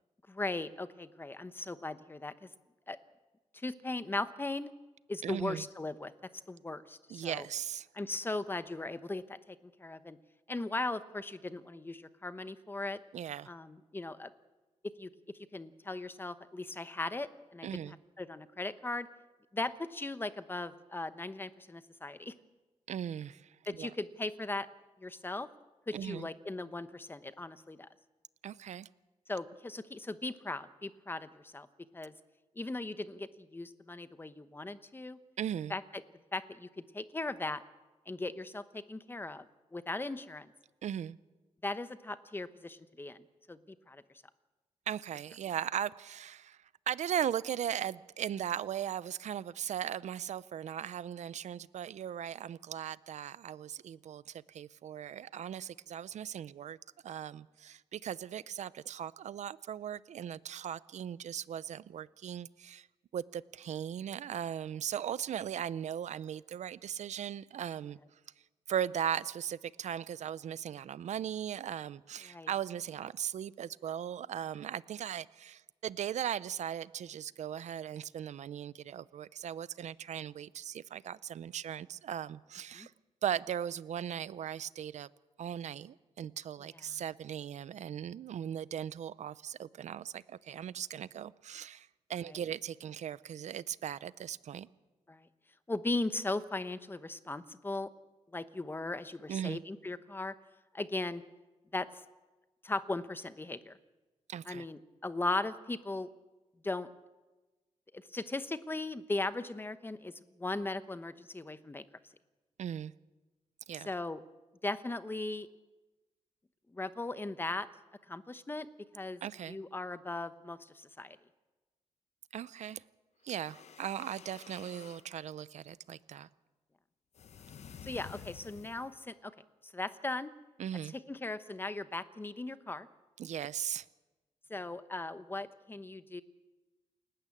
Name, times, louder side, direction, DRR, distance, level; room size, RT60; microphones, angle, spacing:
voice 1, 0.3-2.5 2.9-3.0 3.5-4.7 5.1-6.1 6.5-7.5 8.0-10.2 10.5-13.0 13.5-14.3 15.0-15.1 15.5-19.1 19.5-22.3 23.7-24.7 25.0-25.5 25.9-27.9 29.3-31.7 31.9-32.1 32.6-35.2 35.7-35.8 36.3-37.6 38.1-39.4 39.7-40.5 41.6-44.0 72.2-72.5 82.7-82.9 92.3-92.4 95.1-95.3 95.7-97.9 98.3-100.3 100.7-101.2 101.7-101.9 102.6-103.8 104.5-106.1 106.6-106.9 107.9-111.8 113.8-114.2 114.6-115.5 116.7-117.7 118.1-118.7 118.9-119.2 119.5-121.2 127.8-129.3 129.6-130.3 131.1-132.9 134.5-136.2, left 2 dB, 15° left, 12 dB, 1.0 m, -38 dB
voice 2, 5.2-5.7 7.1-7.9 13.1-13.5 17.6-18.0 22.9-23.9 25.9-26.3 28.4-28.9 35.4-35.7 40.8-41.2 44.9-56.8 57.0-62.9 63.1-68.0 68.7-82.9 83.2-85.1 85.4-94.7 99.3-99.6 104.3-104.7 112.6-112.9 113.7-113.9 119.2-119.6 122.3-122.8 123.2-126.3 130.6-130.9 133.2-133.9, right 9 dB, 70° right, 18 dB, 0.6 m, -38 dB
sound 1, 123.3-125.1 127.1-129.0, left 8 dB, 65° left, 1.0 m, -51 dB
28.5 x 12.5 x 8.6 m, 1.2 s
wide cardioid pair, 120°, 12 cm